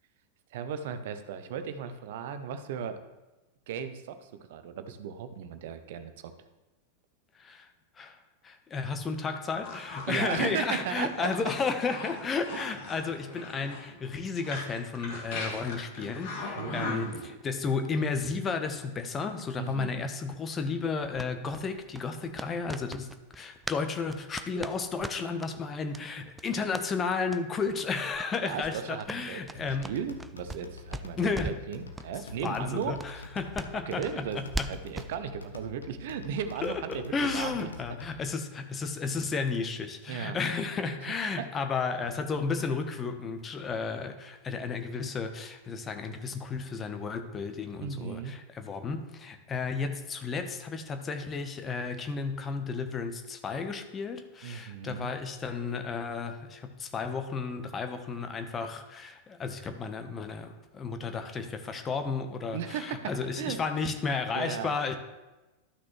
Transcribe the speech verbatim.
Servus, mein Bester. Ich wollte dich mal fragen, was für Games zockst du gerade? Oder bist du überhaupt niemand, der gerne zockt? Äh, Hast du einen Tag Zeit? Ja. Ja, also, also ich bin ein riesiger Fan von äh, Rollenspielen. Ähm, Oh. Desto immersiver, desto besser. So, da war meine erste große Liebe äh, Gothic, die Gothic-Reihe, also das deutsche Spiel aus Deutschland, was mal einen internationalen Kult Hast du das erreicht schon hat. aktuell Ähm, gespielt? Was jetzt? Hast du mal gespielt? Neben, äh, Das ist neben Wahnsinn, ne? Anno? Okay, das hat mir echt gar nicht gesagt. Also wirklich, neben Anno hat er wirklich gar nichts. Ja, es ist, es ist, es ist sehr nischig. Ja. Aber äh, es hat so ein bisschen rückwirkend äh, eine, eine gewisse, wie soll ich sagen, einen gewissen Kult für sein Worldbuilding und so Mhm. erworben. Äh, jetzt zuletzt habe ich tatsächlich äh, Kingdom Come Deliverance zwei gespielt. Da Mhm. war ich dann, äh, ich glaube, zwei Wochen, drei Wochen einfach. Also ich glaube, meine, meine Mutter dachte, ich wäre verstorben oder also ich, ich war nicht mehr Ja. erreichbar.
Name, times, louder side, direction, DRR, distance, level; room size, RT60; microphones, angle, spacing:
voice 1, 0.5-3.0 3.7-6.3 10.1-11.3 12.5-12.6 16.6-17.4 19.6-20.1 28.4-32.9 33.7-34.4 34.7-37.7 40.1-40.4 41.0-41.5 47.8-48.4 54.4-55.1 62.5-63.6 64.3-64.7, right 8 dB, 55° right, 10 dB, 0.7 m, -36 dB
voice 2, 8.4-29.9 31.2-31.6 32.4-34.7 36.6-64.9, left 4 dB, 20° left, 7 dB, 0.9 m, -33 dB
sound 1, 9.4-17.2, left 3 dB, 50° left, 1.6 m, -40 dB
sound 2, 21.1-23.8 24.1-25.5 25.9-26.0 26.3-26.9 27.3-27.4 27.8-27.9 28.1-28.3 28.6-30.7 30.9-31.7 32.0-32.1 32.4-32.5 33.0-35.1, right 2 dB, 5° right, 0.4 m, -40 dB
sound 3, 29.5-38.3, left 3 dB, 75° left, 0.8 m, -46 dB
12.5 x 5.9 x 3.1 m, 1.1 s
figure-of-eight pair, 90°, 0 cm